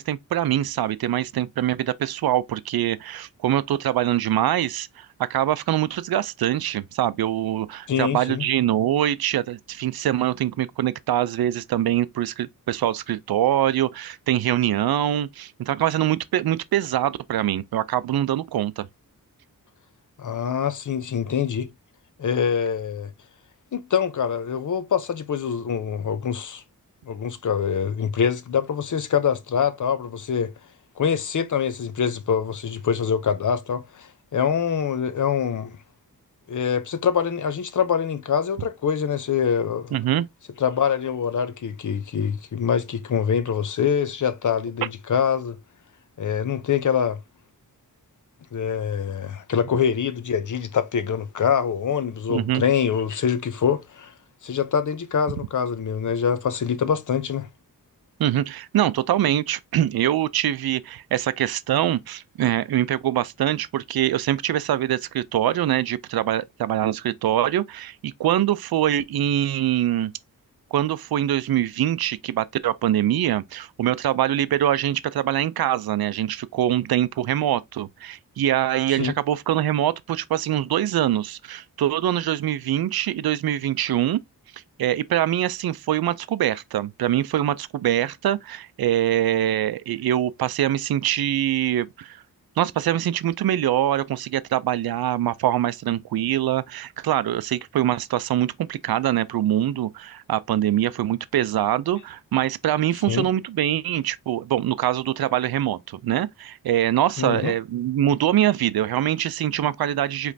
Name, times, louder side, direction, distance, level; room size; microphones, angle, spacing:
voice 1, 0.0-18.9 39.9-40.3 52.3-52.6 58.2-70.1 70.7-84.2 84.5-92.2 92.6-110.3, right 12 dB, 80° right, 0.5 m, -24 dB
voice 2, 7.9-8.4 20.2-21.7 22.2-23.1 23.7-26.6 27.1-30.5 31.0-35.8 36.5-39.9 40.6-45.6 46.2-47.2 48.5-54.1 54.4-57.5 79.0-79.1 103.1-103.3 107.2-107.5, left 7 dB, 55° left, 0.7 m, -24 dB
5.1 x 3.3 x 2.7 m
wide cardioid pair, 100°, 36 cm